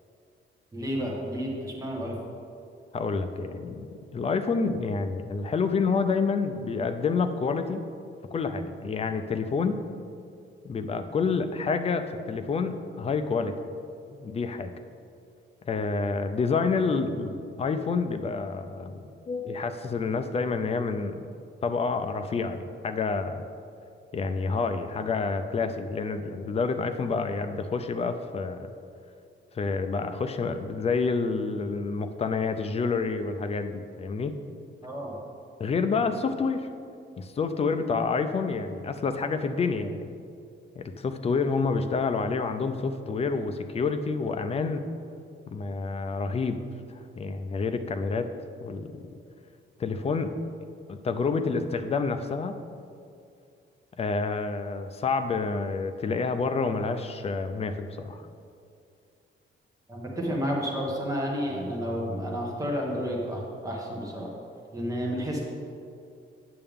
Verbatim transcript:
ليه بقى؟ ليه اشمعنى الايفون؟ هقول لك يعني الايفون يعني الحلو فيه ان هو دايما بيقدم لك كواليتي في كل حاجه. يعني التليفون بيبقى كل حاجه في التليفون هاي كواليتي، دي حاجه. آه ديزاين الايفون بيبقى بيحسس الناس دايما ان هي من طبقه رفيعه، حاجه يعني هاي، حاجه كلاسيك. لان لدرجه ايفون بقى يعني تخش بقى في في بقى اخش زي المقتنيات الجولري والحاجات دي، فاهمني؟ اه. غير بقى السوفت وير. السوفت وير بتاع ايفون يعني اسلس حاجه في الدنيا يعني. السوفت وير هم بيشتغلوا عليه وعندهم سوفت وير وسكيورتي وامان ما- رهيب يعني. غير الكاميرات والتليفون، تجربه الاستخدام نفسها آه صعب تلاقيها بره وملهاش منافس بصراحه. انا بتفق معاك بصراحه، بس انا يعني انا لو انا هختار الاندرويد أح- احسن بصراحه، لان من حيث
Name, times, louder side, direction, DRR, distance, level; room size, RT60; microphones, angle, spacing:
voice 1, 0.7-2.2 34.8-35.1 59.9-64.3 64.7-65.4, equal, 15° right, -3 dB, 1.2 m, -31 dB
voice 2, 2.9-3.9 4.1-7.9 8.3-9.8 10.6-13.5 14.1-14.7 15.6-21.2 21.6-23.5 24.1-28.7 29.5-34.3 35.6-36.7 37.2-40.1 40.8-44.8 45.5-46.6 47.2-48.3 48.6-49.1 49.8-50.4 50.9-52.6 54.0-58.2, left 4 dB, 30° left, 8 dB, 0.4 m, -28 dB
8.7 x 6.7 x 3.6 m, 2.5 s
wide cardioid pair, 165°, 21 cm